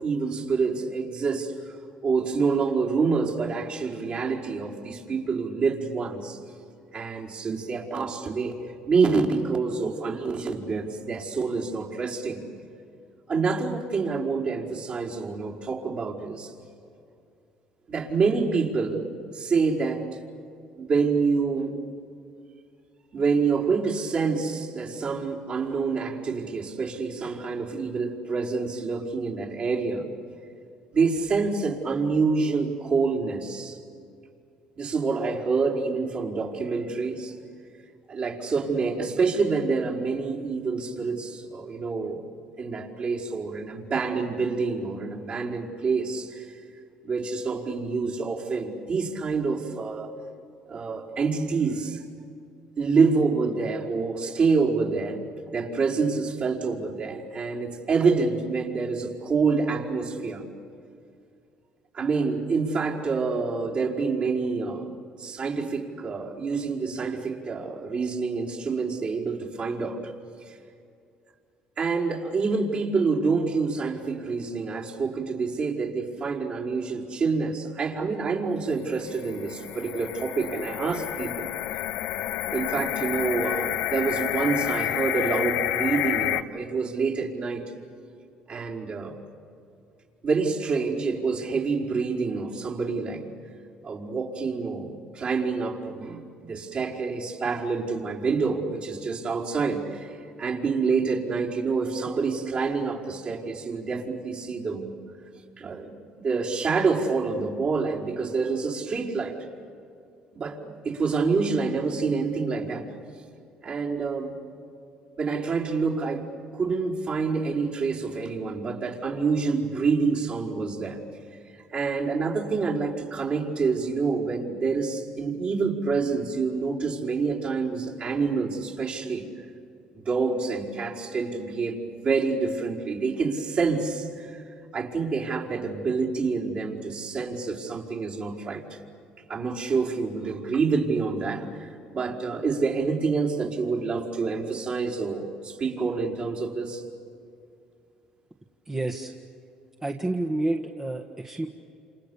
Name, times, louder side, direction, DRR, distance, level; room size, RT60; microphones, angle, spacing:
voice 1, 0.0-1.5 2.0-6.4 6.9-8.6 8.9-12.4 13.3-16.5 17.9-19.1 19.3-20.2 20.8-21.8 23.1-30.1 30.9-33.8 34.8-37.3 38.1-42.2 42.6-46.5 47.0-50.1 50.7-52.0 52.8-55.2 55.5-60.5 61.9-64.9 65.2-70.0 70.5-70.6 71.8-81.5 82.5-87.6 88.5-89.1 90.2-93.2 93.8-104.9 105.6-105.9 106.2-109.4 110.3-112.9 113.6-114.4 115.2-121.0 121.7-129.3 129.9-134.4 134.7-138.8 139.3-146.8, right 4 dB, 50° right, -4 dB, 4.8 m, -27 dB
sound 1, 79.0-86.4, left 13 dB, 75° left, 0.8 m, -29 dB
voice 2, 148.7-149.1 149.8-151.5, right 2 dB, 20° right, 2 dB, 1.7 m, -29 dB
28.5 x 28.0 x 7.3 m, 2.5 s
supercardioid pair, 75°, 3 cm